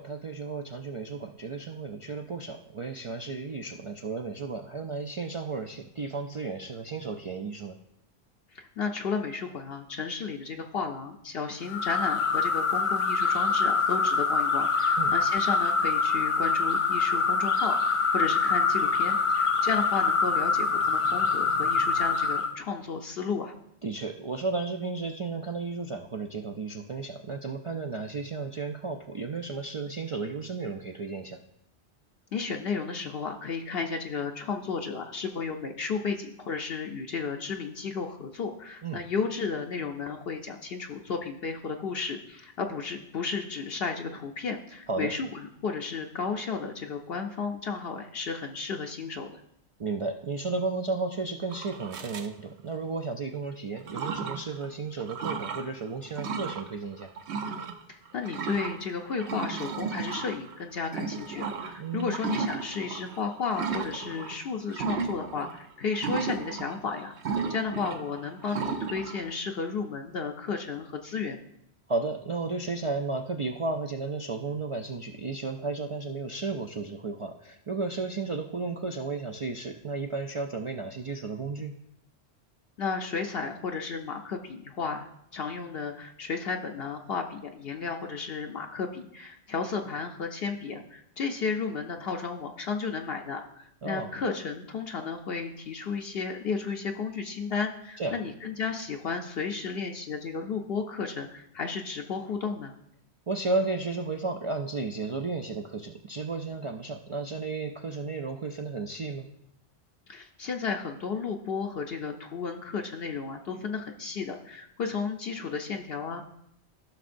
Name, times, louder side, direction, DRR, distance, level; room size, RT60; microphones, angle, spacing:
voice 1, 0.0-7.8 15.0-15.1 23.8-31.4 38.8-39.0 44.9-45.1 49.8-57.1 61.8-62.1 71.9-81.7 93.8-94.1 98.0-98.2 103.3-109.3, right 3 dB, 55° right, 4 dB, 0.3 m, -33 dB
voice 2, 8.5-23.5 32.3-49.4 57.9-71.4 82.8-102.7 110.1-116.2, left 5 dB, 65° left, 3 dB, 0.8 m, -33 dB
sound 1, 11.7-22.5, left 4 dB, 45° left, 0.4 m, -25 dB
sound 2, 51.5-52.3 53.0-53.1 53.8-54.7 55.0-55.7 56.1-56.7 57.0-64.4 64.7-65.6 65.9-69.3, right 5 dB, 75° right, 1.0 m, -34 dB
15.0 x 6.2 x 2.6 m, 0.79 s
omnidirectional pair, 1.1 m